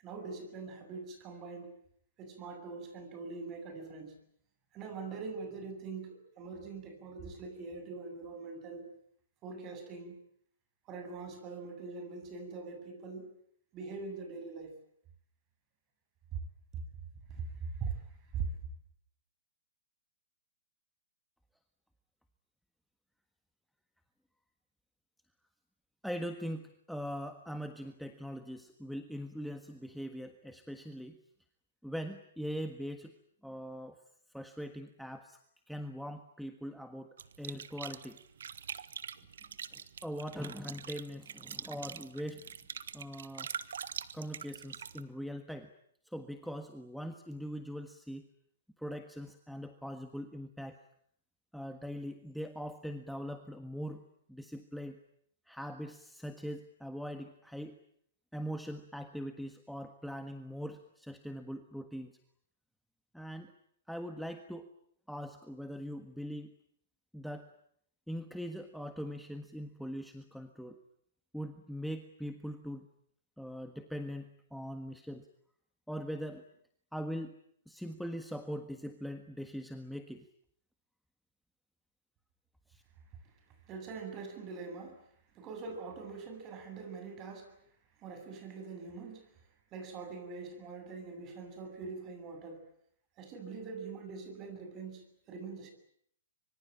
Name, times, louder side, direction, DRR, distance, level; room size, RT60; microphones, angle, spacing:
voice 1, 0.0-1.7 2.2-4.1 4.7-8.9 9.4-10.2 10.9-13.3 13.7-14.8 16.3-16.4 16.7-16.8 17.3-18.0 18.3-18.5 83.7-85.0 85.3-87.5 88.0-89.3 89.7-92.6 93.2-95.7, right 4 dB, 30° right, 7 dB, 7.9 m, -43 dB
voice 2, 26.0-31.2 31.8-33.1 33.4-34.0 34.3-35.4 35.7-38.2 39.7-42.4 42.9-43.5 44.1-45.7 46.0-48.3 48.8-50.8 51.5-55.0 55.5-57.8 58.3-62.1 63.1-63.5 63.9-64.7 65.1-66.5 67.1-67.5 68.1-70.8 71.3-72.9 73.4-75.3 75.9-76.4 76.9-77.4 77.7-80.3 82.7-82.8, equal, ahead, 6 dB, 1.5 m, -41 dB
sound 1, 37.2-45.0, right 7 dB, 75° right, 1.5 m, -44 dB
26.0 x 24.5 x 9.0 m, 0.68 s
hypercardioid pair, 140°, 0 cm